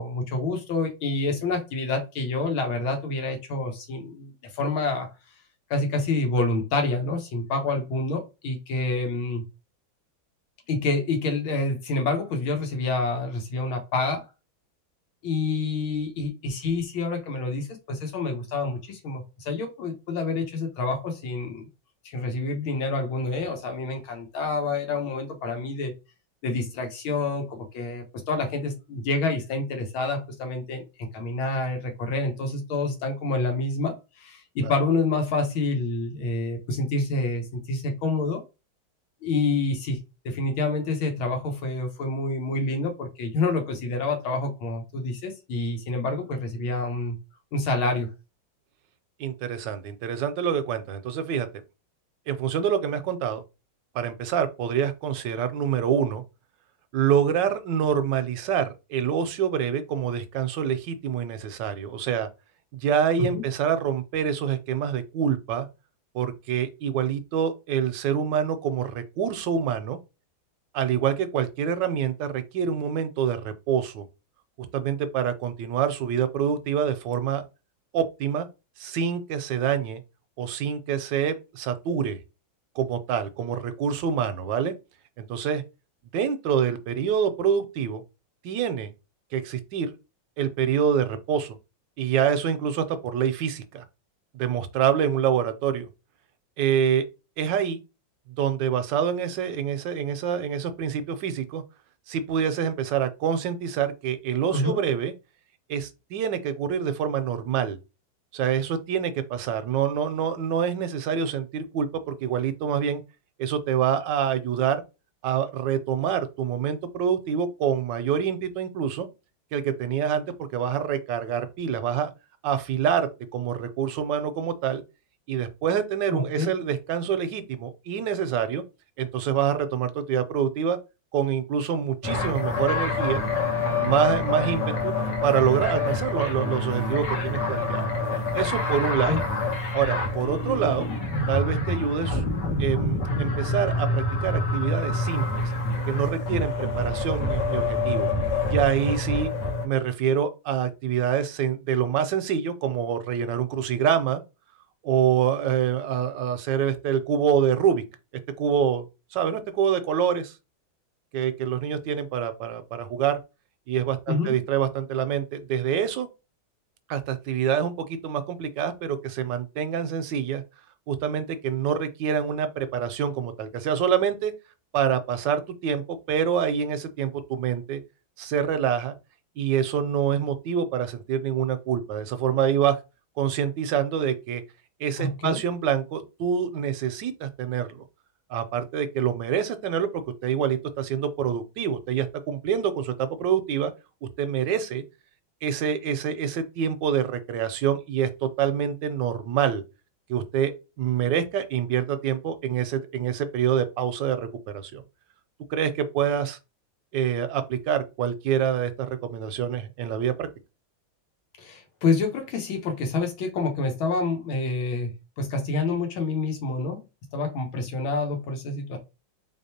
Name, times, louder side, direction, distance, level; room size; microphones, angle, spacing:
voice 1, 0.0-5.1 5.7-9.4 10.7-14.3 15.2-21.7 22.1-25.9 26.4-38.4 39.2-40.0 40.3-47.2 47.5-48.1 63.2-63.4 104.5-104.8 126.1-126.5 139.1-139.2 164.1-164.4 185.0-185.4 211.4-216.8 217.1-218.8, left 3 dB, 80° left, 1.8 m, -27 dB
voice 2, 49.2-51.5 52.3-53.4 53.9-56.2 56.9-62.3 62.7-65.7 66.1-70.0 70.7-74.0 74.6-77.5 77.9-78.5 78.8-80.0 80.4-82.2 82.8-84.7 85.2-85.6 86.1-88.0 88.4-88.9 89.3-89.9 90.4-91.6 92.0-93.8 94.3-95.9 96.6-97.1 97.4-97.8 98.4-101.6 102.1-105.1 105.7-107.8 108.3-113.0 113.4-114.8 115.2-119.1 119.5-120.2 120.5-122.1 122.4-124.8 125.3-128.6 129.0-130.8 131.1-133.2 133.6-134.9 135.2-137.9 138.3-139.2 139.7-140.9 141.3-142.2 142.6-145.5 145.9-148.1 148.4-149.3 149.6-154.2 154.8-157.8 158.4-158.9 159.1-160.3 161.1-163.2 163.7-166.1 166.9-170.4 170.9-174.3 174.7-177.8 178.2-178.9 179.4-182.8 183.2-184.4 184.8-187.8 188.3-193.7 194.2-194.8 195.4-199.6 200.1-200.5 200.8-204.3 204.5-204.8 205.5-206.4 206.9-210.3, right 8 dB, 75° right, 1.1 m, -26 dB
sound 1, 132.0-149.6, left 2 dB, 65° left, 1.5 m, -27 dB
3.7 x 3.6 x 2.7 m
omnidirectional pair, 2.2 m